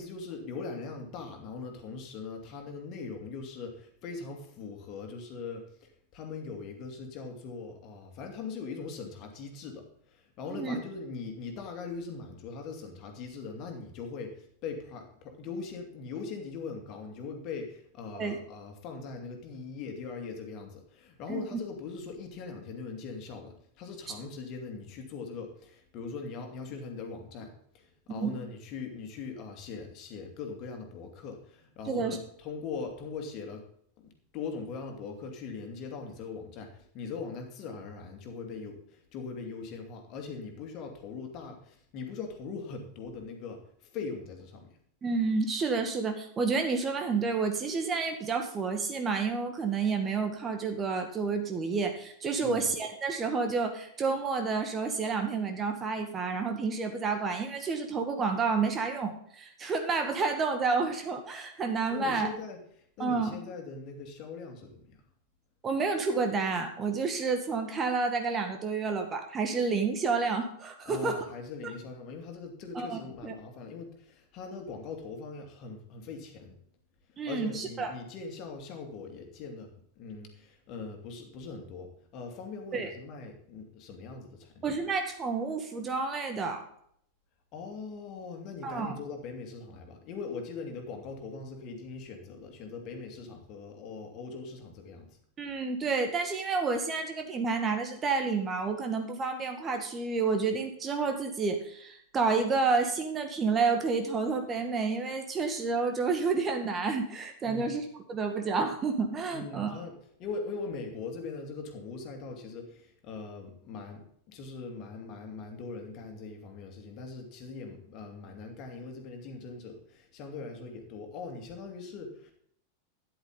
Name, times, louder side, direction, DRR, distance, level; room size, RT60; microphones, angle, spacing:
voice 1, 0.0-33.6 34.0-44.8 52.4-52.7 61.9-65.0 70.9-76.6 77.3-84.6 87.5-95.2 107.4-107.7 109.3-122.3, left 4 dB, 40° left, 4 dB, 2.5 m, -41 dB
voice 2, 21.3-21.6 28.2-28.4 31.9-32.2 45.0-62.3 63.0-63.4 65.6-71.2 72.8-73.3 77.2-77.9 82.7-82.9 84.6-86.6 88.6-88.9 95.4-107.8 108.1-109.8, right 4 dB, 25° right, 5 dB, 1.7 m, -30 dB
13.0 x 10.5 x 4.0 m, 0.65 s
figure-of-eight pair, 90°, 0 cm